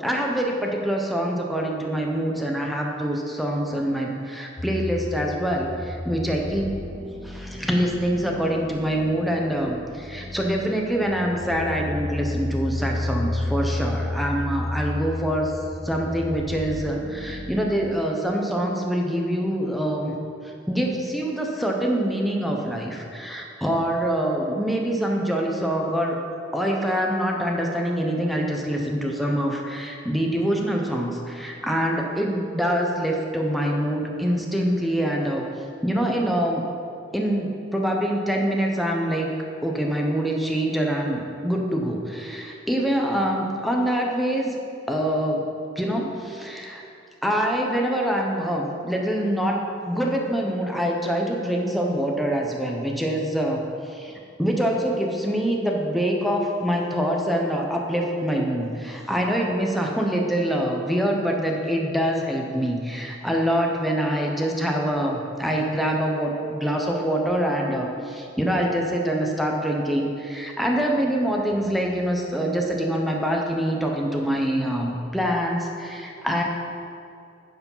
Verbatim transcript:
I have very particular songs according to my moods, and I have those songs on my playlist as well, which I keep listening according to my mood. And um, so definitely when I'm sad, I don't listen to sad songs for sure. I'm uh, I'll go for something which is uh, you know the, uh, some songs will give you um, gives you the certain meaning of life, or uh, maybe some jolly song, or or if I am not understanding anything, I'll just listen to some of the devotional songs, and it does lift my mood instantly. And uh, you know in uh, in probably in ten minutes I'm like, okay, my mood is changed and I'm good to go. Even um, on that ways, uh, you know I, whenever I'm a little not good with my mood, I try to drink some water as well, which is uh, which also gives me the break of my thoughts and uh, uplift my mood. I know it may sound little uh, weird, but then it does help me a lot when I just have a, I grab a wa- glass of water, and uh, you know I'll just sit and start drinking. And there are many more things like, you know s- uh, just sitting on my balcony talking to my uh, plants, and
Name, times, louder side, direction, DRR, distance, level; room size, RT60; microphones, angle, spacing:
voice 1, 0.0-6.7 7.2-15.5 15.8-20.1 20.4-26.2 26.5-35.4 35.8-36.6 37.1-39.3 39.6-44.6 44.9-45.4 45.8-46.8 47.2-53.6 53.9-76.4, equal, ahead, 0 dB, 0.8 m, -25 dB
sound 1, 4.6-18.0, left 1 dB, 30° left, 0.6 m, -32 dB
9.6 x 4.8 x 5.6 m, 2.6 s
head